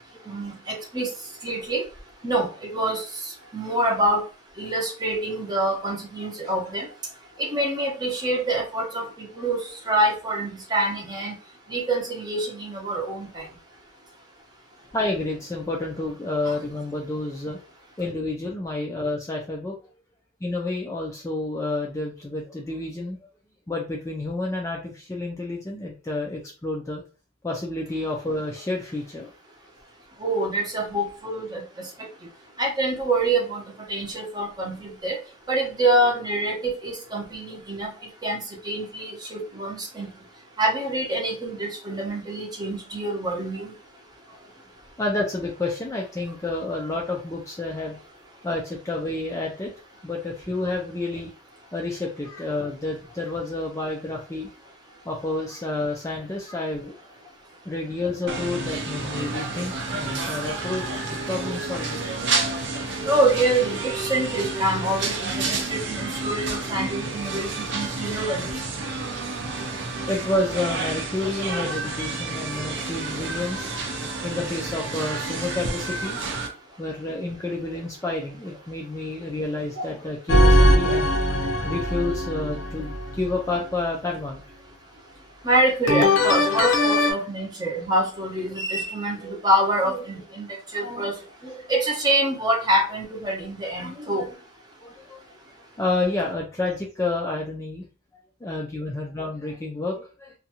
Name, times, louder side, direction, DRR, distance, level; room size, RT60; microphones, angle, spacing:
voice 1, 0.3-1.1 1.4-1.8 2.2-3.0 3.5-4.2 4.6-6.9 7.4-11.3 11.7-13.4 16.4-16.5 30.2-31.9 32.6-33.6 33.9-35.2 35.5-37.9 38.2-40.1 40.6-43.7 63.1-68.5 79.8-79.9 85.4-91.1 91.4-94.3, right 1 dB, 20° right, -1 dB, 0.7 m, -25 dB
voice 2, 14.9-17.6 18.0-19.8 20.4-23.2 23.7-27.0 27.4-29.3 44.3-44.4 45.0-48.0 48.4-49.7 50.0-51.3 51.7-54.5 55.1-57.1 57.7-62.0 70.1-73.7 74.2-76.2 76.8-81.2 81.6-84.4 94.8-95.2 95.8-97.9 98.4-100.3, left 2 dB, 15° left, -2 dB, 0.3 m, -29 dB
washington insidefoodstand, 58.3-76.5, right 3 dB, 60° right, 0.5 m, -30 dB
sound 1, 80.3-83.3 85.9-87.1, left 1 dB, 75° left, 0.6 m, -20 dB
2.6 x 2.2 x 2.7 m, 0.36 s
head